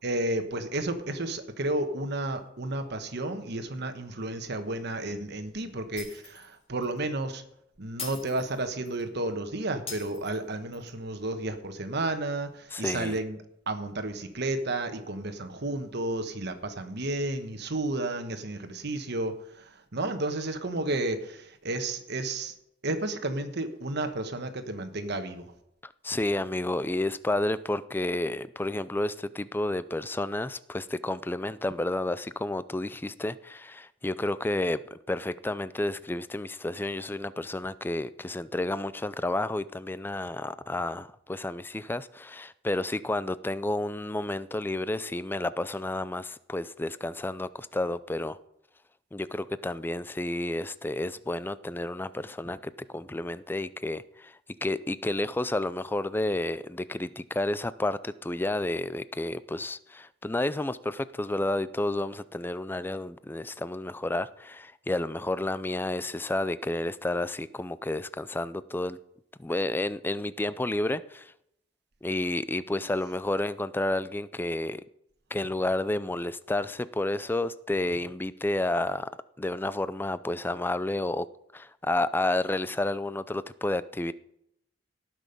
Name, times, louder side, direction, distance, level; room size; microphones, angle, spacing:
voice 1, 0.0-7.4 7.8-13.4 13.7-22.5 22.8-25.5, right 2 dB, 60° right, 1.2 m, -32 dB
Shatter, 6.0-6.5 6.8-7.0 8.0-9.0 9.9-10.9, left 4 dB, 35° left, 5.1 m, -41 dB
voice 2, 12.7-13.2 25.8-48.4 49.1-69.0 69.4-71.3 72.0-74.8 75.3-79.1 79.4-81.3 81.5-84.1, left 2 dB, 10° left, 0.4 m, -31 dB
18.0 x 6.2 x 5.3 m
head